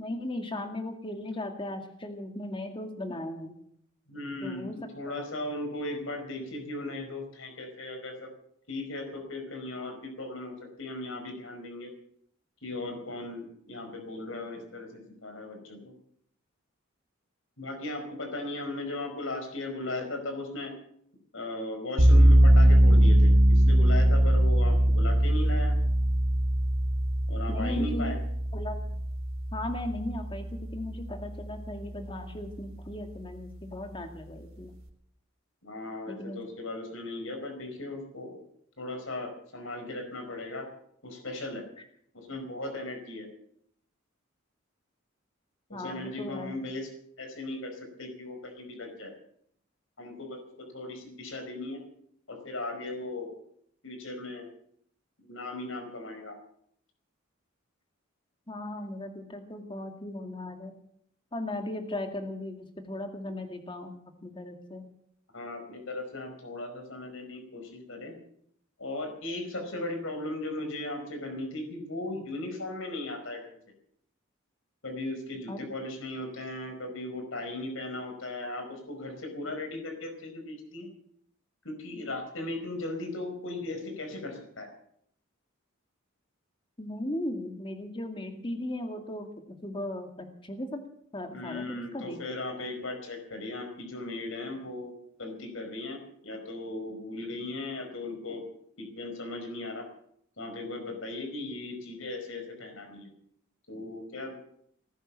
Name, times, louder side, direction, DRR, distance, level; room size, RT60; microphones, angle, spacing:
voice 1, 0.0-3.5 4.4-4.8 5.1-5.3 27.5-28.1 28.5-29.0 29.5-34.7 36.1-36.4 45.7-46.6 58.5-60.7 61.3-63.9 64.2-64.8 75.5-75.6 86.8-89.3 89.6-90.8 91.1-92.2, left 1 dB, 25° left, 5 dB, 2.1 m, -37 dB
voice 2, 4.1-8.3 8.7-11.9 12.6-15.9 17.6-20.7 21.3-25.7 27.3-28.2 35.6-38.4 38.8-40.7 41.0-41.6 42.1-43.3 45.7-46.9 47.2-47.7 48.0-49.1 50.0-50.4 50.7-51.8 52.3-53.3 53.8-54.5 55.2-56.4 65.3-68.1 68.8-73.6 74.8-80.9 81.6-84.7 91.3-94.9 95.2-98.4 98.8-99.8 100.4-103.1 103.7-104.3, left 2 dB, 70° left, 4 dB, 4.8 m, -37 dB
sound 1, 22.0-30.9, right 1 dB, 85° right, 3.5 m, -21 dB
19.0 x 10.0 x 7.4 m, 0.67 s
head